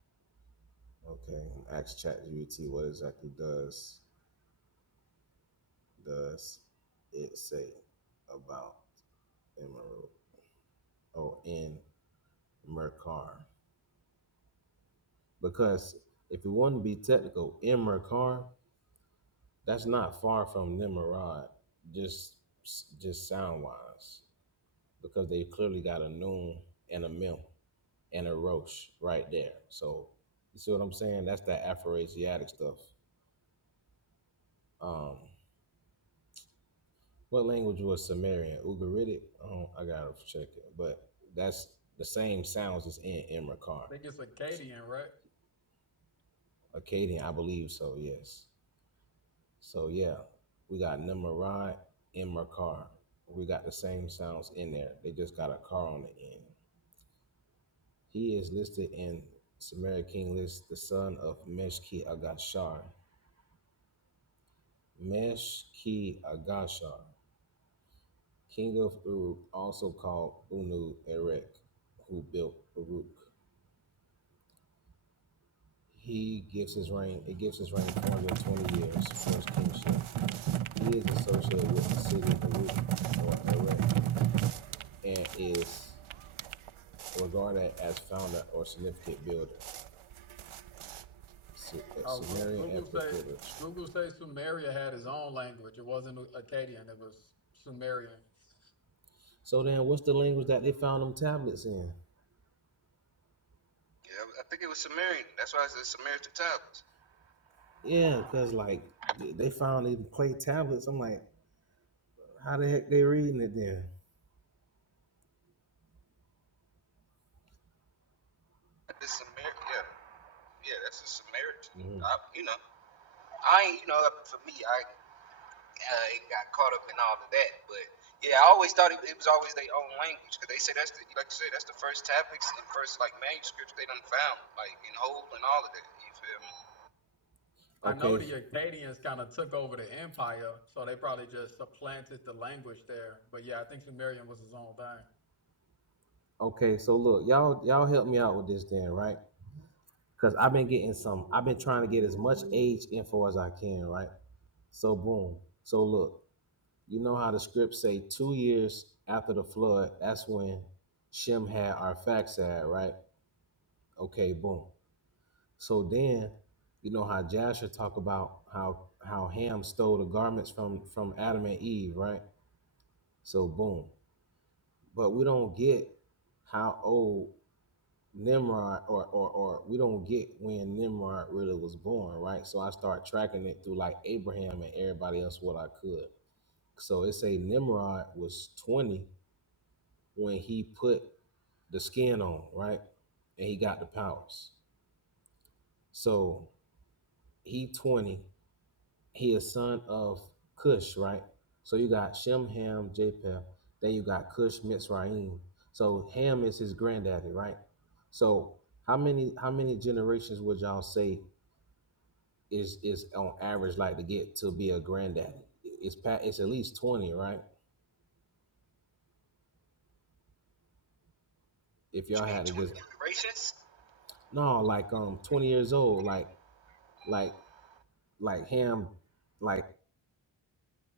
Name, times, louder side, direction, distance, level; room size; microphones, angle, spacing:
voice 1, 1.0-4.0 6.0-6.6 7.1-7.7 8.3-8.7 9.6-10.1 11.1-11.8 12.6-13.4 15.4-16.0 16.3-18.5 19.7-21.5 21.8-22.3 22.6-24.2 25.1-26.6 26.9-27.4 28.1-30.1 30.5-32.8 34.8-35.2 36.4-36.5 37.3-40.5 40.7-41.0 41.3-41.7 42.0-43.9 46.7-48.4 49.6-50.2 50.7-51.8 52.1-52.9 53.3-56.5 58.1-59.3 59.6-62.9 65.0-67.1 68.5-71.4 72.1-73.1 76.0-80.0 80.8-82.7 83.2-83.8 85.0-85.9 87.1-89.6 91.6-93.4 99.4-102.0 107.8-108.8 109.2-111.2 112.2-113.9 121.8-122.0 137.8-138.2 146.4-149.2 149.5-149.7 150.2-154.1 154.7-155.4 155.7-156.1 156.9-160.6 161.1-162.9 164.0-164.6 165.6-166.3 166.8-172.2 173.2-173.8 174.9-175.8 176.5-177.3 178.1-186.1 186.8-189.0 190.2-191.0 191.7-192.8 193.4-194.5 195.9-196.5 197.5-198.2 199.1-200.2 200.6-201.2 201.7-203.4 203.8-205.4 205.7-207.6 208.1-208.5 208.9-211.2 212.5-217.4 221.9-222.7 224.3-226.3 227.1-227.3 228.2-228.9 229.4-229.6, right 4 dB, 30° right, 1.3 m, -32 dB
voice 2, 43.9-45.1 92.0-93.2 93.5-97.2 97.6-98.2 137.8-145.0, left 3 dB, 30° left, 3.8 m, -39 dB
sound 1, 77.8-94.1, right 11 dB, 85° right, 0.7 m, -33 dB
voice 3, 104.0-106.6 109.0-109.1 118.9-121.7 122.0-122.6 123.2-136.9 222.3-222.6 223.0-223.5 227.0-227.3, right 8 dB, 65° right, 1.0 m, -31 dB
23.5 x 9.6 x 4.1 m
cardioid pair, 40°, 49 cm